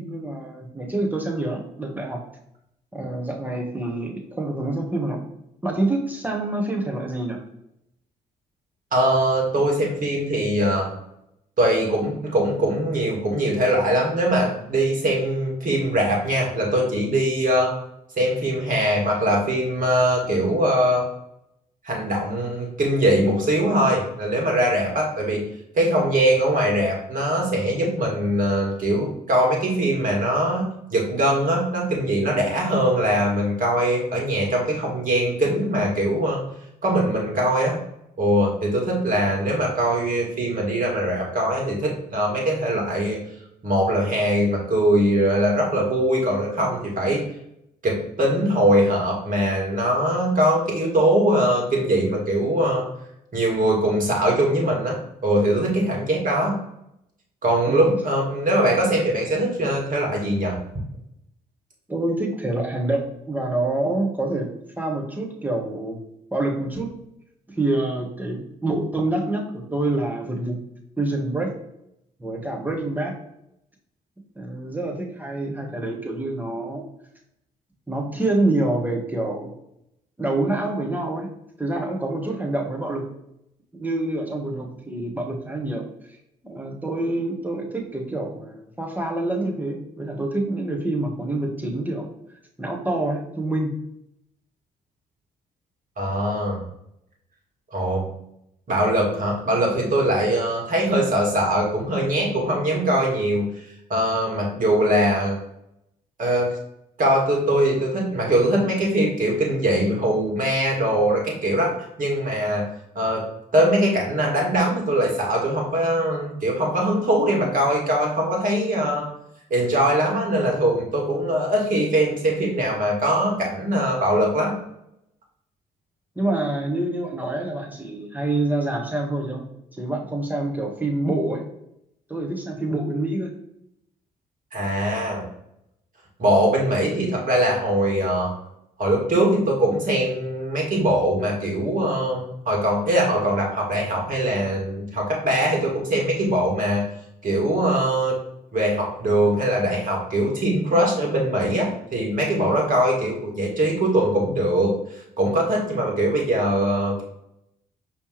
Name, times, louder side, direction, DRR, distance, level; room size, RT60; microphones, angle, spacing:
voice 1, 0.0-2.2 2.9-5.2 5.6-7.4 57.7-57.8 61.9-64.5 64.8-66.0 66.3-66.9 67.5-70.6 71.0-71.5 72.2-73.1 74.3-76.8 77.9-79.5 80.2-81.3 81.6-83.1 83.7-85.8 86.4-92.1 92.6-93.7 126.2-129.5 129.7-131.4 132.1-133.3, right 2 dB, 10° right, 1 dB, 1.3 m, -26 dB
voice 2, 8.9-10.9 11.6-17.7 18.2-21.1 21.8-25.4 25.7-36.4 36.8-37.8 38.2-43.2 43.6-47.2 47.8-52.8 53.3-56.5 57.4-60.6 96.0-96.6 97.7-98.1 98.7-103.5 103.9-105.4 106.2-106.5 107.0-112.6 113.0-113.2 113.5-119.0 119.5-124.5 134.5-135.2 136.2-138.3 138.8-146.8 147.2-148.2 148.5-157.0, right 1 dB, 45° right, -1 dB, 1.8 m, -22 dB
5.1 x 3.1 x 3.3 m, 0.78 s
hypercardioid pair, 45°, 19 cm